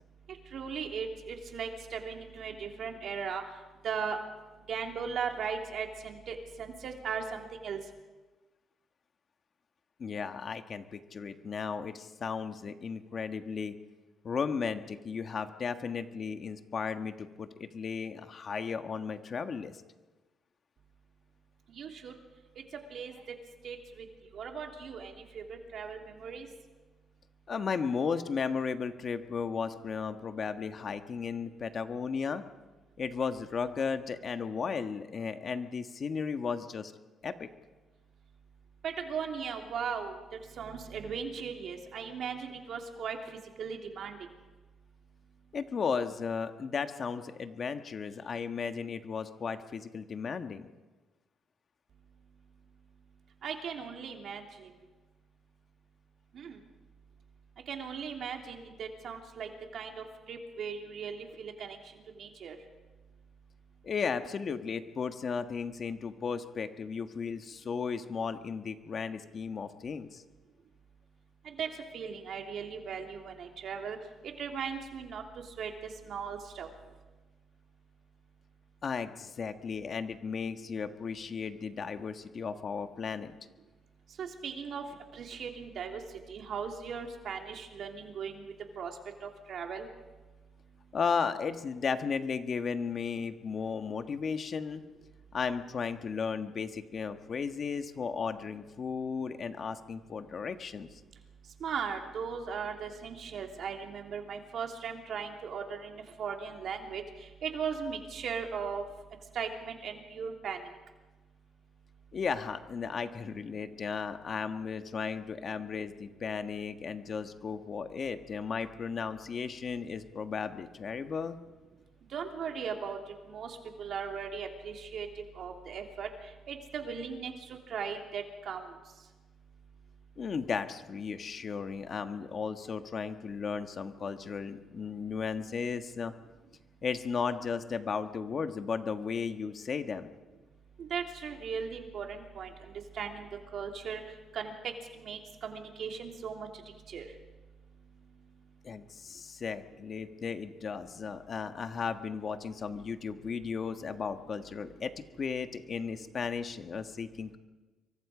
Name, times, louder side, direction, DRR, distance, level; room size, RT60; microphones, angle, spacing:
voice 1, 0.5-3.4 3.8-4.2 4.7-7.8 21.7-22.1 22.9-23.1 23.6-24.0 24.3-26.5 38.8-40.2 40.6-43.2 43.6-44.2 53.4-54.7 56.3-56.6 57.7-61.8 62.2-62.6 71.4-71.7 71.9-74.0 74.2-75.2 75.6-75.7 76.0-76.7 84.2-84.8 85.1-86.0 86.3-88.5 88.8-88.9 89.2-89.9 101.6-107.0 107.4-108.8 109.3-110.7 122.1-123.0 123.3-125.1 125.3-126.1 126.5-128.7 140.8-142.5 142.9-143.3 143.5-144.0 144.3-146.5 146.9-147.1, right 6 dB, 65° right, 3 dB, 3.1 m, -38 dB
voice 2, 10.0-13.8 14.2-19.7 27.5-32.4 33.0-36.9 37.2-37.5 45.5-50.7 63.8-70.2 78.8-83.3 90.9-94.8 95.3-100.9 112.1-121.4 130.2-136.1 136.8-140.1 148.6-154.9 155.2-157.4, left 5 dB, 50° left, 8 dB, 1.4 m, -35 dB
26.5 x 24.0 x 5.0 m, 1.2 s
cardioid pair, 90°, 0 cm